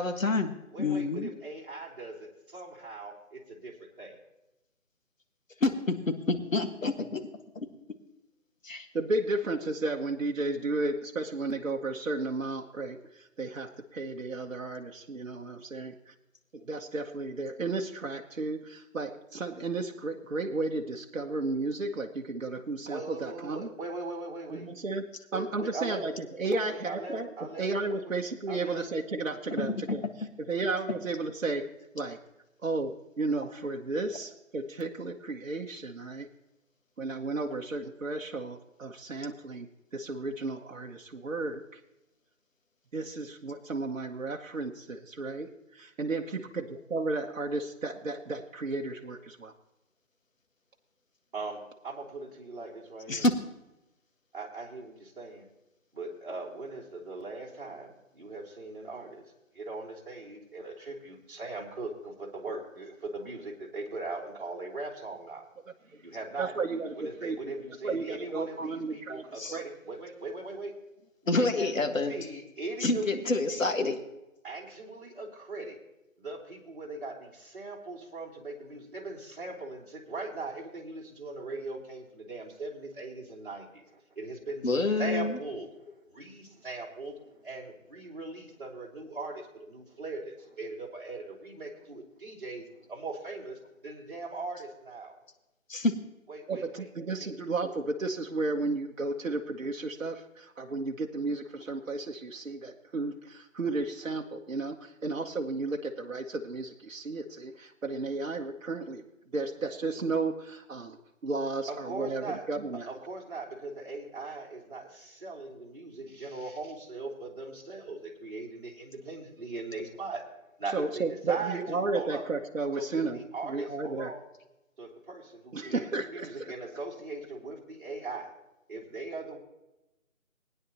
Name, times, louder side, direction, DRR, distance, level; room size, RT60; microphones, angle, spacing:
voice 1, 0.0-0.5 0.8-1.3 5.6-7.2 7.6-7.7 8.6-8.9 29.6-30.0 53.1-53.3 69.4-69.5 71.3-72.1 72.8-74.0 84.6-85.3 95.7-95.9, left 2 dB, 70° left, 6 dB, 1.8 m, -28 dB
voice 2, 0.7-4.2 22.9-24.7 25.3-26.1 26.5-28.2 28.5-28.8 51.3-53.2 54.3-55.5 55.9-59.2 59.5-65.4 66.0-66.5 66.9-70.7 71.3-73.9 74.4-75.8 76.2-85.7 86.1-95.2 96.3-96.9 97.2-97.3 111.7-112.4 112.9-120.3 120.6-122.2 122.7-124.2 124.8-128.3 128.7-129.4, right 3 dB, 40° right, -3 dB, 3.0 m, -40 dB
voice 3, 8.9-16.1 16.7-23.7 24.5-32.2 32.6-36.3 37.0-41.8 42.9-49.5 66.4-67.4 67.8-69.2 69.5-69.6 96.5-109.0 109.3-111.0 111.2-112.9 120.7-124.1 125.5-126.5, right 3 dB, 65° right, 1 dB, 1.1 m, -33 dB
20.0 x 9.9 x 2.9 m, 0.94 s
figure-of-eight pair, 170°, 41 cm